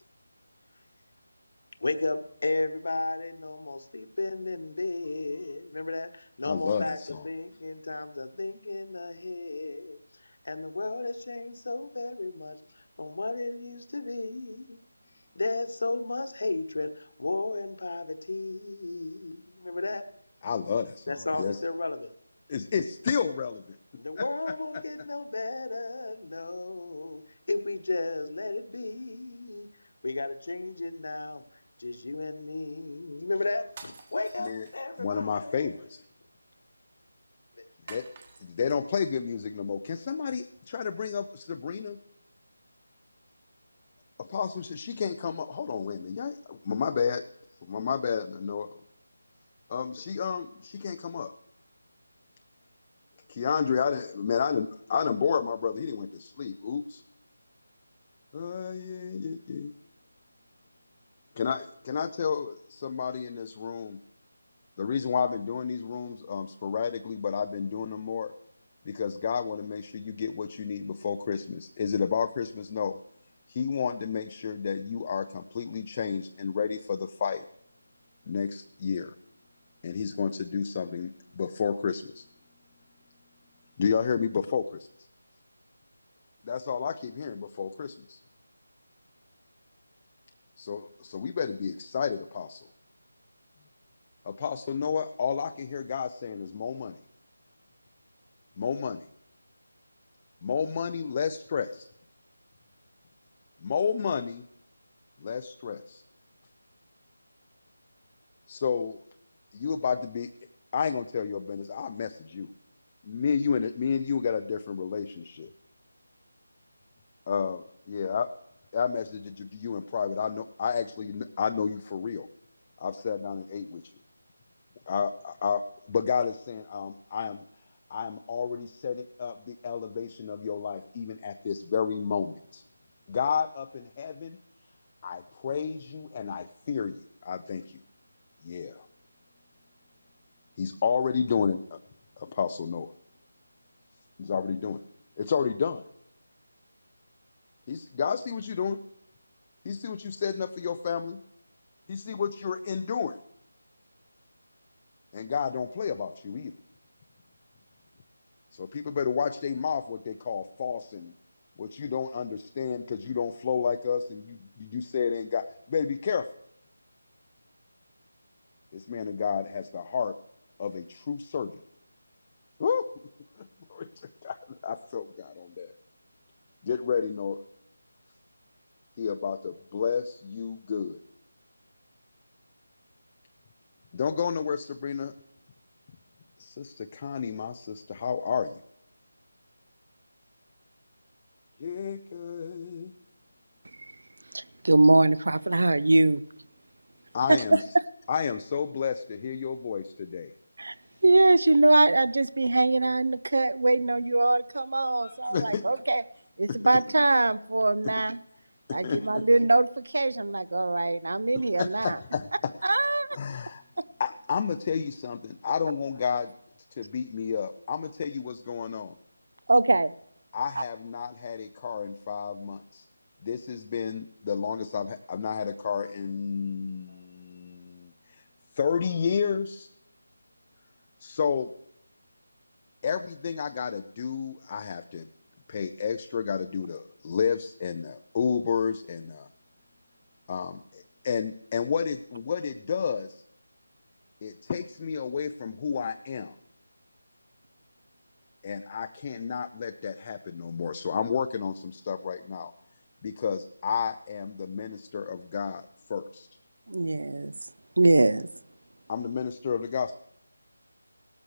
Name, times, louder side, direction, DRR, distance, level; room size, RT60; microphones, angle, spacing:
voice 1, 1.8-7.0 7.2-14.8 15.3-20.1 21.1-22.1 24.0-27.2 27.5-29.7 30.0-31.4 31.8-35.7 37.6-37.7, left 2 dB, 55° left, 9 dB, 1.2 m, -33 dB
voice 2, 6.4-7.2 20.4-21.1 21.4-21.6 22.5-23.6 24.2-24.3 34.4-34.7 35.0-36.0 37.9-38.1 38.4-42.0 44.2-47.2 47.6-48.7 49.7-51.3 53.3-57.0 58.3-59.7 61.4-64.0 64.8-68.3 68.9-73.0 73.5-77.4 78.3-79.1 79.8-82.3 83.8-84.9 86.4-88.2 90.6-92.7 94.2-97.0 98.6-99.0 100.4-101.9 103.6-104.4 105.2-106.0 108.5-109.0 109.5-110.3 110.7-112.5 113.0-115.5 117.3-118.3 118.7-122.3 122.8-123.8 124.9-127.4 127.9-132.6 133.1-134.4 135.0-137.8 138.4-138.9 140.6-141.8 142.2-142.9 144.2-144.8 145.2-145.8 147.7-148.8 149.6-151.2 151.9-153.2 155.1-156.5 158.5-161.1 161.6-166.3 168.7-170.1 170.6-171.5 172.6-172.9 173.4-173.9 174.2-175.7 176.6-177.4 179.0-181.0 183.9-185.1 186.4-188.6 191.6-192.9 197.1-197.6 198.1-200.3 205.0-205.7 206.5-206.8 207.8-207.9 208.7-209.3 211.3-212.5 213.1-213.6 214.0-216.3 216.8-218.9 220.3-222.8 223.2-228.2 228.5-229.7 231.0-231.5 232.8-235.1 235.5-239.3 240.3-243.2 244.2-246.3 248.4-252.5 253.0-256.3 258.9-259.9, left 6 dB, 20° left, 8 dB, 0.4 m, -31 dB
sound 1, 33.7-35.1 37.9-38.8, right 4 dB, 25° right, 1.5 m, -49 dB
voice 3, 194.3-196.2 197.5-197.6 200.6-200.7 201.0-206.0 206.4-208.2 208.7-212.0 212.6-213.1 219.5-219.9 256.7-257.3 257.8-258.3, right 2 dB, 65° right, 18 dB, 0.6 m, -22 dB
17.0 x 13.0 x 3.2 m, 0.73 s
figure-of-eight pair, 175°, 0 cm